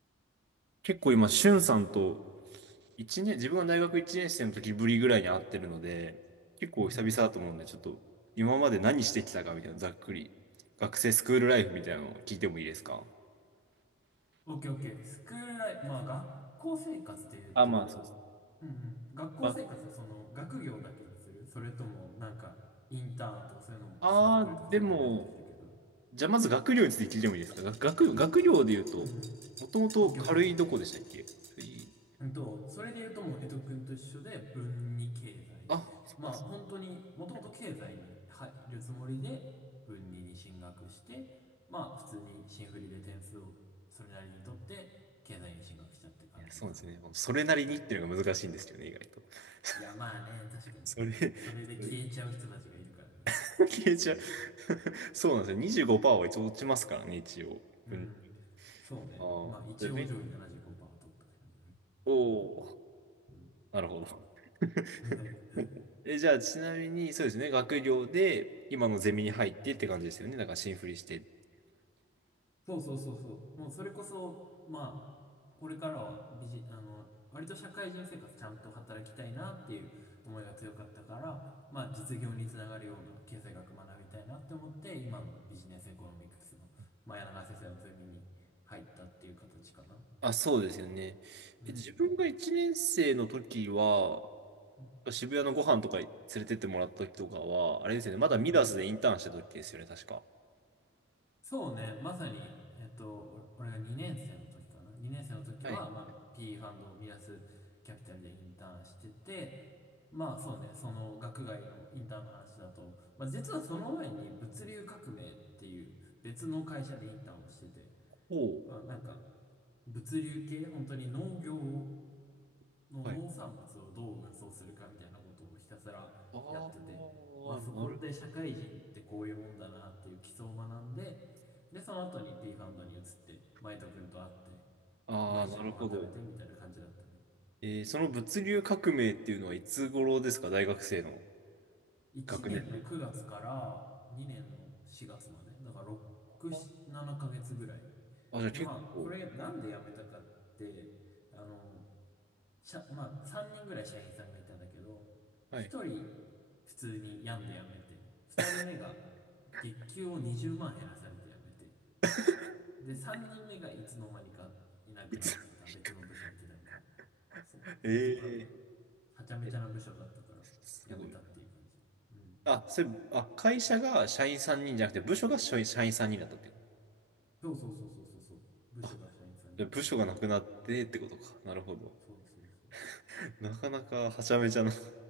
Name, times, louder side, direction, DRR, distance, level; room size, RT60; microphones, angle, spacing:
voice 1, 0.8-2.2 3.0-6.2 6.6-8.0 8.4-10.3 10.8-13.1 17.6-17.9 19.4-19.5 24.0-25.3 26.1-29.1 29.6-31.2 31.6-31.9 35.7-35.9 46.4-49.0 49.3-49.8 51.0-51.5 51.8-51.9 53.3-57.6 57.9-58.1 58.6-58.8 59.2-59.5 59.8-60.1 62.1-62.7 63.7-64.2 64.6-65.0 65.6-65.7 66.0-68.4 68.7-71.2 90.2-94.2 95.1-100.2 105.6-105.8 118.3-118.6 123.0-123.1 126.3-127.9 135.1-136.1 137.6-141.2 142.3-142.6 146.5-146.6 148.3-148.6 148.9-149.1 155.5-155.7 158.4-158.6 159.5-159.6 162.0-162.6 165.1-166.3 166.7-166.8 167.3-168.5 170.9-171.1 172.5-176.3 178.8-178.9 179.6-181.9 182.7-184.9, right 4 dB, 55° right, 14 dB, 0.7 m, -31 dB
voice 2, 6.7-7.1 14.5-16.3 16.6-18.0 18.6-22.6 22.9-25.1 25.5-25.8 29.0-29.4 30.0-30.4 32.2-35.7 36.2-39.5 39.9-41.3 41.7-43.6 43.9-44.9 45.2-47.0 47.7-47.8 49.7-51.1 51.5-53.3 57.9-58.3 58.8-61.1 61.4-61.8 62.2-62.4 63.3-63.5 65.0-65.7 72.7-75.0 75.6-88.3 88.7-90.1 91.6-92.0 94.8-95.0 98.3-98.6 101.4-109.7 110.1-117.9 118.7-119.2 119.9-121.9 122.9-127.1 127.4-131.2 131.7-134.6 135.3-137.2 142.1-146.0 146.4-147.9 148.5-150.3 150.6-150.9 151.3-151.9 152.6-155.1 155.6-156.1 156.8-158.1 158.4-159.0 159.5-161.8 162.8-164.5 164.9-165.3 165.6-166.8 167.5-167.7 167.9-168.4 169.1-170.4 170.9-171.7 172.1-172.4 177.4-178.4 178.7-179.8 182.1-182.8, left 1 dB, 15° left, 3 dB, 2.0 m, -45 dB
sound 1, 26.8-31.9, right 5 dB, 15° right, 2.8 m, -51 dB
29.5 x 24.5 x 7.4 m, 2.4 s
head